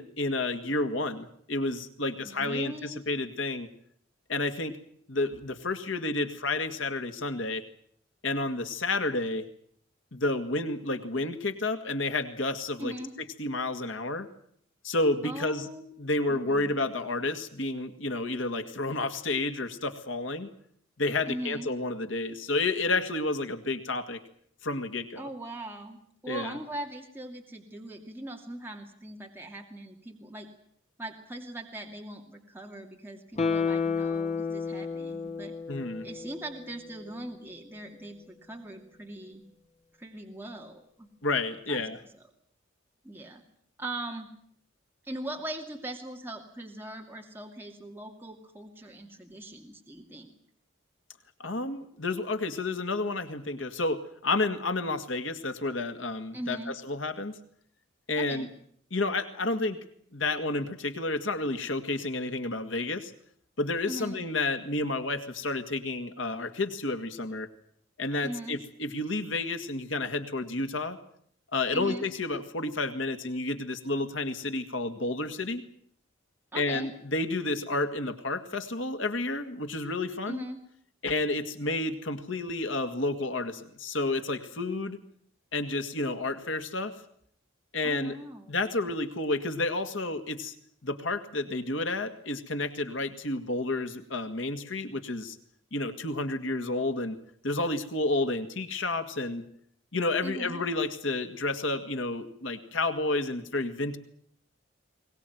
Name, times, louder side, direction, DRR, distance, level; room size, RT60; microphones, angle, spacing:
voice 1, 0.0-3.7 4.3-4.7 5.1-7.6 8.2-9.5 10.1-12.9 13.4-14.3 14.8-15.7 16.0-20.5 21.0-24.2 24.6-25.3 26.3-26.6 35.7-36.1 41.2-42.0 51.4-57.4 58.1-58.5 58.9-59.8 60.1-63.1 63.6-67.5 68.0-71.0 71.5-75.6 76.5-80.4 81.0-85.0 85.5-87.0 87.7-88.2 88.5-90.5 90.8-95.4 95.7-97.2 97.4-99.4 99.9-104.0, left 2 dB, 75° left, 7 dB, 2.0 m, -30 dB
voice 2, 2.2-3.0 12.8-13.1 15.2-15.9 16.3-16.7 21.3-21.7 25.2-30.5 31.0-35.5 36.0-39.4 40.0-41.1 41.7-41.8 43.0-43.4 43.8-44.3 45.0-50.3 56.3-56.8 58.2-58.5 63.9-64.2 68.2-68.6 71.7-72.0 76.5-76.9 80.3-80.6 87.8-88.6 100.2-100.6, right 1 dB, 10° right, 1 dB, 2.5 m, -40 dB
Guitar, 33.4-36.6 37.0-37.1, left 5 dB, 35° left, 1.3 m, -31 dB
22.5 x 19.5 x 9.4 m, 0.65 s
head